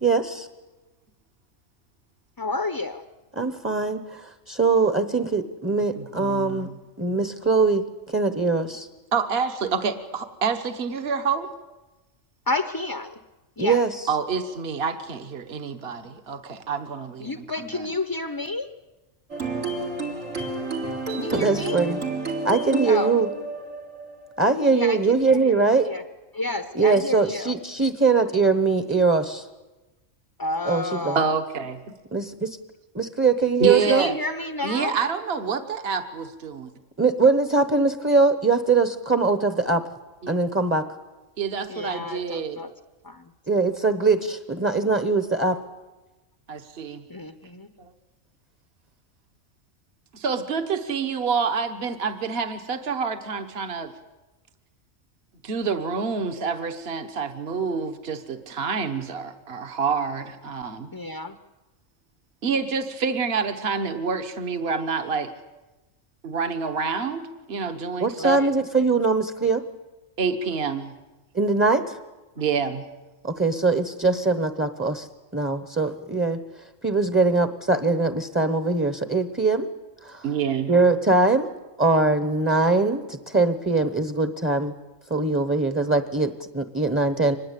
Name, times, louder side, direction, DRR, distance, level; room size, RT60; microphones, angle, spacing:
voice 1, 0.0-0.5 3.4-6.7 7.0-8.9 13.6-14.1 21.2-22.0 22.4-23.3 24.4-25.9 26.7-29.5 30.7-31.2 32.1-32.6 32.9-34.1 37.0-39.8 40.3-40.9 43.5-45.6 68.0-69.6 71.3-72.0 73.2-75.1 75.3-76.4 76.8-79.7 80.0-80.2 80.7-81.5 81.8-84.7 85.1-87.4, right 3 dB, 10° right, 10 dB, 0.9 m, -22 dB
voice 2, 2.4-3.0 12.5-13.2 13.6-13.8 17.2-18.7 21.1-21.8 22.9-23.2 24.7-26.0 26.3-27.5 30.4-31.4 33.9-34.9 41.7-42.7 43.0-43.3 47.1-47.7 60.9-61.4 68.2-68.5, left 2 dB, 20° left, 9 dB, 0.7 m, -30 dB
voice 3, 6.0-6.8 9.1-11.5 14.1-17.4 17.7-17.8 31.1-31.8 33.6-34.2 34.6-36.7 40.2-40.4 41.4-42.6 46.5-47.1 47.8-47.9 50.1-53.9 55.4-60.9 62.4-65.3 66.2-68.4 70.2-71.0 72.4-72.9 80.2-80.7, right 5 dB, 50° right, 7 dB, 1.5 m, -27 dB
sound 1, 19.3-24.8, right 3 dB, 80° right, 3.1 m, -30 dB
25.0 x 20.5 x 8.4 m, 1.1 s
omnidirectional pair, 1.3 m